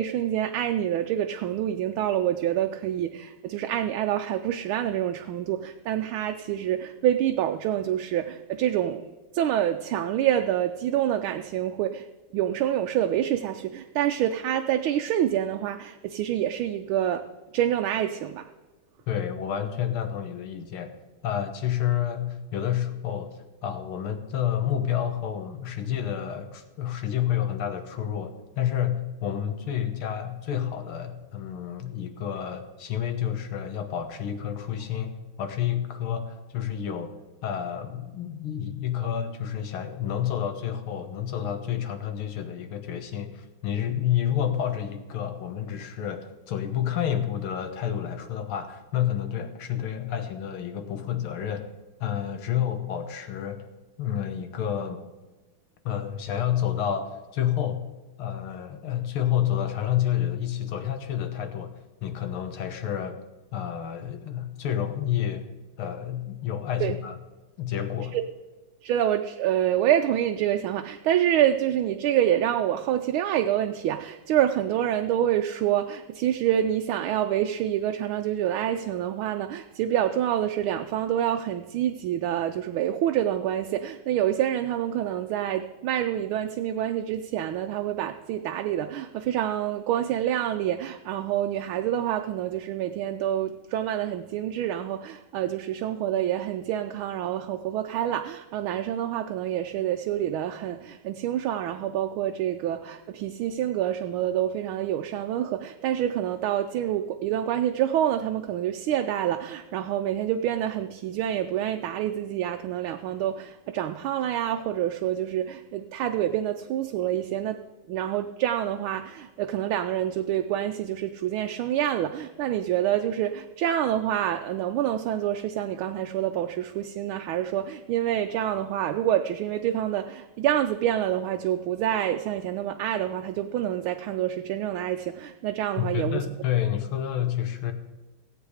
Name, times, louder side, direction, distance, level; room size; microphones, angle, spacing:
voice 1, 0.0-12.1 12.3-17.3 17.5-18.5 39.0-39.1 66.8-66.9 68.1-68.2 68.8-136.2, right 11 dB, 80° right, 1.4 m, -27 dB
voice 2, 19.1-20.9 21.2-37.1 37.4-51.7 52.0-53.7 54.0-55.0 55.9-57.8 58.2-61.7 62.0-63.2 63.5-65.5 65.8-67.2 67.6-68.2 135.8-137.7, left 10 dB, 80° left, 2.0 m, -29 dB
16.0 x 8.4 x 4.9 m
omnidirectional pair, 2.3 m